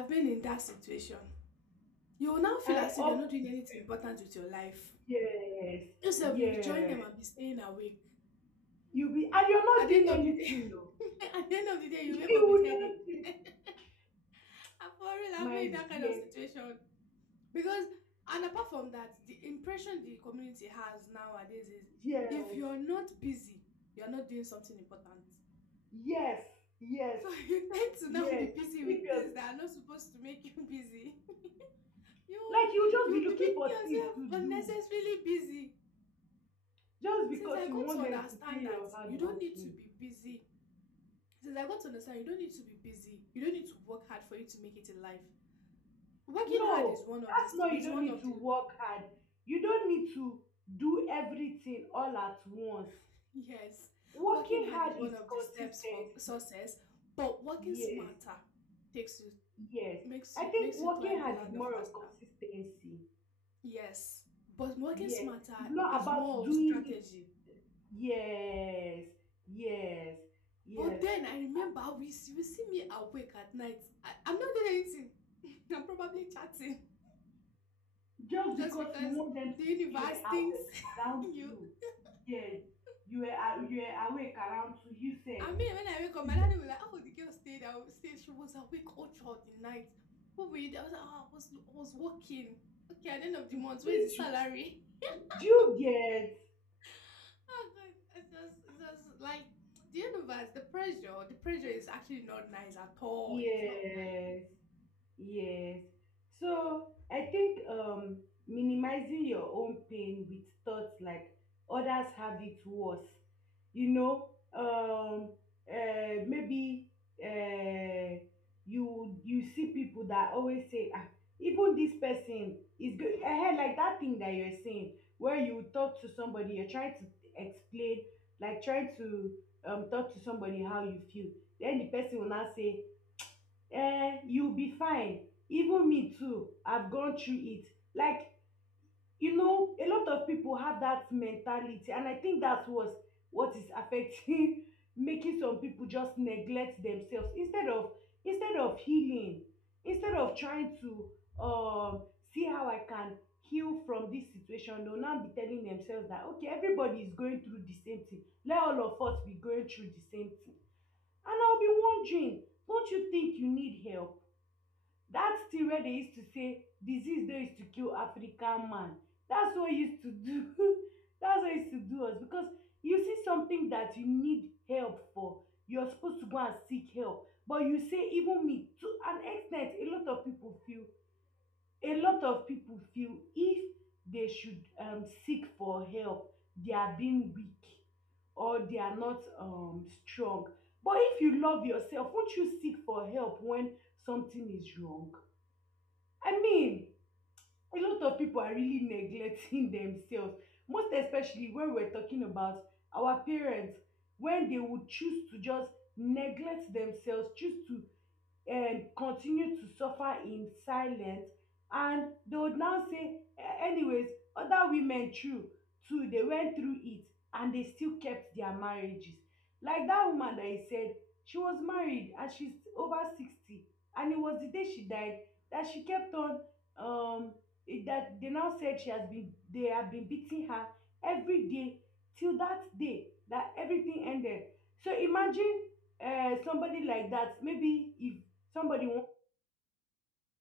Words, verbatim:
I've been in that situation. You will now feel I as if you're not up. doing anything important with your life. Yes, Yourself, you will join them yes. and be staying awake. You be and you're At not the doing end of the day, anything though. at the end of the day, you wake up with You headache. nothing, I'm for real, I've been my in that kind of dear. situation. Because, and apart from that, the impression the community has nowadays is if Yes, you're not busy, you're not doing something important. yes, yes, So you tend to now be yes. busy with If you're things that are not supposed to make you busy. you like you just be you'll be looking making for things yourself to do unnecessarily busy. just Since because I you got to want them to understand see that your you hard don't need to working. be busy. Since I got to understand you don't need to be busy. You don't need to work hard for you to make it in life. Working hard is No, one of that's this not. You is don't one need of to the work hard. You don't need to do everything all at once. yes. Working Working hard is hard one is of the steps for consistency. success, but working Yes, smarter takes you yes. makes I you think makes you working climb the hard is ladder more of faster. consistency. Yes. But working Yes, smarter it's not is about more of doing it. strategy. Yes, yes, But yes. then I remember we see, we see me awake at night. I, I'm not doing anything. I'm probably chatting Just just because you because want them the to see you universe were awake thinks around you. two. Yes, you were a- you were awake around two. You I said, mean, when I wake up, my daddy was like, "Oh, the girl stayed out. Stayed. She was awake all throughout the night. What were you doing?" I was like, "Oh, I was, I was working. Okay, at the end of the month, where is the do salary?" you get? Oh God, it's just, it's just like the universe, the pressure, the pressure is actually not nice at all. It's not nice. Yes, yes. So I think um minimizing your own pain with thoughts like others have it worse. You know, um uh, maybe uh you you see people that always say, ah, even this person is good ahead, like that thing that you're saying, where you talk to somebody, you're trying to explain, like trying to um talk to somebody how you feel, then the person will now say, eh, you'll be fine. Even me too. I've gone through it. Like, you know, a lot of people have that mentality, and I think that's what what is affecting, making some people just neglect themselves instead of instead of healing, instead of trying to um see how I can heal from this situation. They'll now be telling themselves that okay, everybody is going through the same thing. Let all of us be going through the same thing. And I'll be wondering, don't you think you need help? Dat thing wey dey use to say disease no use to kill African man, that's what used to do. That's what used to do us, because you see something that you need help for, you're supposed to go and seek help, but you say even me, to an ex ten t, a lot of people feel a lot of people feel if they should um, seek for help, they are being weak or they are not um, strong. But if you love yourself, won't you seek for help when something is wrong? I mean, a lot of people are really neglecting themselves, most especially when we're talking about our parents, when they would choose to just neglect themselves, choose to um, continue to suffer in silence, and they would now say, "Eh, anyways, other women too too they went through it and they still kept their marriages." Like that woman that he said, she was married and she's over sixty, and it was the day she died that she kept on um it- that they now said she has been they have been beating her every day till that day that everything ended. So imagine uh, somebody like that, maybe if somebody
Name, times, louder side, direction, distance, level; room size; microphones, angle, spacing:
voice 1, 0.0-1.3 2.2-4.9 6.0-7.9 9.8-10.7 11.0-12.9 13.2-13.3 14.3-16.8 17.5-17.9 18.3-21.9 22.3-23.6 24.0-25.2 27.2-31.1 32.3-32.6 33.1-35.7 37.4-38.8 39.1-40.4 41.4-45.2 46.3-48.4 52.9-53.0 53.3-53.7 54.1-56.7 57.2-58.4 58.9-59.3 60.0-62.1 63.6-64.2 64.5-67.2 70.8-73.8 74.0-75.1 75.4-76.8 78.6-79.1 79.6-81.5 81.8-81.9 85.4-89.8 90.4-92.6 93.0-94.7 95.0-95.4 96.8-99.4 99.9-104.2, left 6 dB, 60° left, 1.1 m, -40 dB
voice 2, 2.7-3.2 5.1-5.9 6.3-7.0 8.9-10.8 12.1-13.2 15.4-16.2 22.0-22.6 25.9-26.4 26.8-27.2 28.1-28.5 28.8-29.3 32.5-34.7 37.0-38.2 38.5-39.7 46.5-47.0 47.3-49.1 49.5-50.4 50.7-52.9 54.1-56.0 57.6-58.1 59.6-60.0 60.4-61.8 62.5-63.0 65.0-65.3 65.6-66.9 67.9-69.1 69.5-70.1 70.7-71.0 71.6-71.7 78.3-79.5 80.0-81.7 82.3-82.6 83.1-85.6 86.2-86.5 93.5-94.3 95.1-96.3 103.3-104.4 105.2-105.8 106.4-106.8 107.1-108.2 108.5-111.2 111.7-113.0 113.7-114.2 114.5-115.3 115.7-116.8 117.2-118.2 118.7-121.1 121.4-124.9 125.2-127.0 127.3-128.0 128.4-129.3 129.6-131.3 131.6-132.8 133.2-133.3 133.7-135.2 135.5-137.6 137.9-138.2 139.2-142.9 143.3-144.6 145.0-147.9 148.2-149.4 149.8-151.0 151.4-152.0 152.3-153.2 153.5-158.0 158.4-160.3 161.3-162.4 162.7-164.1 165.1-168.9 169.3-170.8 171.2-172.5 172.8-175.3 175.7-177.2 177.5-180.8 181.8-183.6 184.1-186.2 186.6-187.5 188.4-190.5 190.8-193.7 194.1-195.1 196.2-196.8 197.7-200.3 200.7-202.6 202.9-203.7 204.2-205.7 206.0-207.8 208.5-211.2 211.7-214.1 214.4-215.5 215.9-217.0 217.3-219.1 219.6-220.9 221.3-223.6 223.9-225.2 225.5-226.4 226.8-227.3 227.7-230.7 231.0-231.8 232.2-233.0 233.3-234.4 234.8-235.6 236.0-238.2 238.5-239.0, left 1 dB, ahead, 0.6 m, -35 dB
4.3 x 3.0 x 3.0 m
figure-of-eight pair, 80°, 46 cm